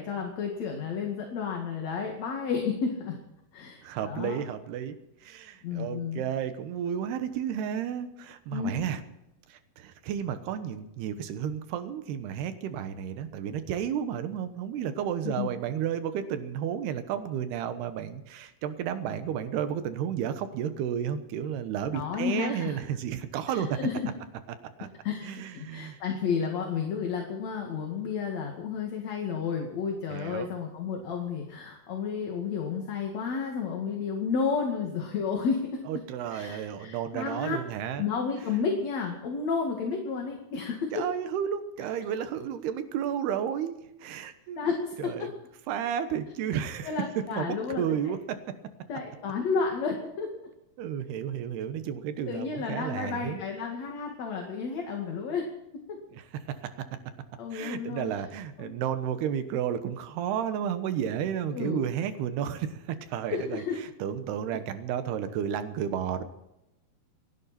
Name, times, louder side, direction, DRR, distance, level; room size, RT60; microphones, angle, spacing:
voice 1, 0.0-3.2 3.5-4.4 5.6-6.2 8.5-8.9 15.2-15.5 21.9-22.8 23.5-24.1 25.0-35.8 36.3-37.6 38.0-40.9 44.6-45.3 46.8-47.8 48.9-50.3 52.2-55.5 55.9-56.0 57.4-58.1 58.6-58.7 61.5-61.9 63.3-63.8, left 5 dB, 50° left, 1 dB, 3.0 m, -31 dB
voice 2, 3.8-9.0 9.5-23.8 24.8-24.9 25.2-26.0 30.1-30.5 35.9-38.2 40.9-44.7 45.0-45.3 45.7-48.5 50.8-53.4 56.1-56.7 57.5-66.2, right 9 dB, 85° right, 10 dB, 3.3 m, -32 dB
29.0 x 11.0 x 4.4 m, 0.91 s
omnidirectional pair, 4.5 m